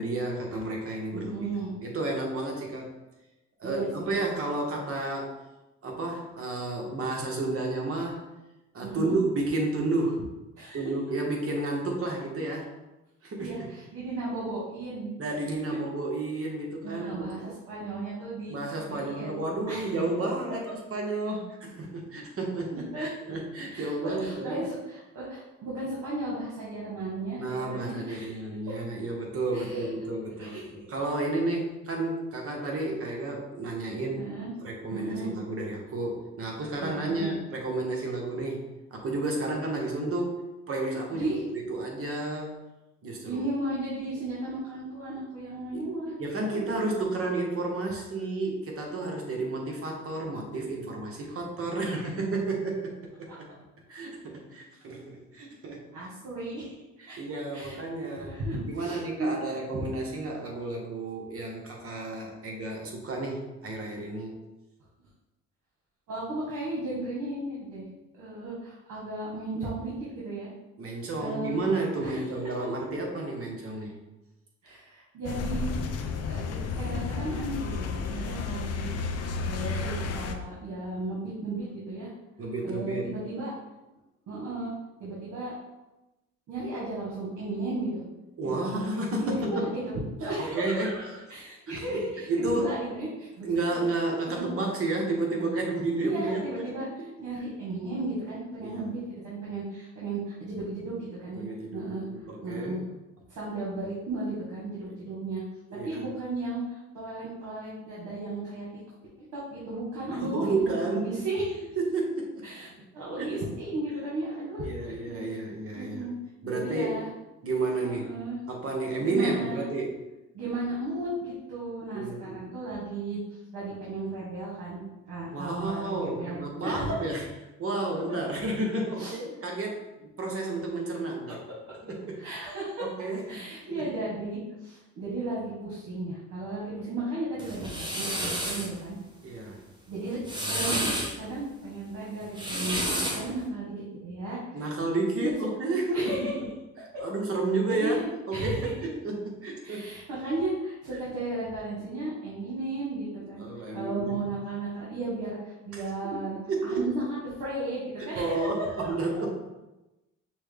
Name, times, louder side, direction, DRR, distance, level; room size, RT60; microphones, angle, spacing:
voice 1, 0.0-1.5 1.8-2.9 3.6-5.3 5.8-8.3 8.7-10.3 10.7-12.7 13.2-13.7 15.2-17.5 18.5-20.6 20.9-24.6 27.4-34.3 34.6-38.7 38.9-40.4 40.7-42.6 43.0-43.4 45.7-45.9 46.2-52.9 53.2-53.5 53.9-56.1 57.0-58.4 58.7-64.4 70.8-73.9 82.4-83.1 88.4-89.7 90.2-90.9 91.9-92.0 92.3-92.7 93.4-96.4 97.0-97.1 98.6-98.7 101.3-102.8 105.7-106.0 110.2-111.2 111.8-112.4 113.2-113.4 114.6-116.1 116.4-117.0 117.4-118.1 118.5-119.9 121.9-122.4 125.3-127.3 127.6-131.4 131.8-132.2 132.8-133.9 139.2-139.6 144.5-146.5 146.8-149.9 150.9-151.0 153.4-154.3 155.7-156.9 158.0-159.3, right 2 dB, 50° right, 0 dB, 1.2 m, -31 dB
voice 2, 1.1-1.8 3.6-4.1 8.8-9.2 10.6-10.8 13.4-15.1 16.8-18.6 18.9-19.3 19.7-19.9 22.7-23.1 23.7-28.4 29.5-29.9 30.4-30.7 34.2-34.5 34.9-35.4 36.8-37.4 41.1-41.4 43.3-46.8 55.9-56.7 57.1-57.8 58.2-59.9 66.1-67.9 68.2-70.5 71.2-71.6 72.0-72.2 74.6-78.9 79.4-82.1 82.6-83.5 84.3-84.7 85.0-85.5 86.5-88.0 88.4-88.8 89.2-93.5 94.3-94.5 96.0-101.4 101.7-102.0 102.4-102.8 103.3-105.4 105.8-108.6 109.3-111.6 112.4-112.7 112.9-115.3 115.7-116.1 116.4-117.1 117.8-118.4 119.0-119.6 120.3-126.9 129.0-129.1 132.2-132.9 133.3-139.0 139.9-144.6 145.2-145.3 145.9-146.2 147.7-148.0 148.3-148.6 149.6-153.5 153.7-158.4 158.8-158.9, right 2 dB, 75° right, -7 dB, 1.4 m, -35 dB
sound 1, 75.2-80.3, left 4 dB, 55° left, 0.5 m, -32 dB
sound 2, 137.4-138.7 140.1-141.1 142.2-143.3, right 1 dB, 15° right, 0.9 m, -30 dB
5.9 x 2.2 x 3.4 m, 1.0 s
cardioid pair, 90°, 30 cm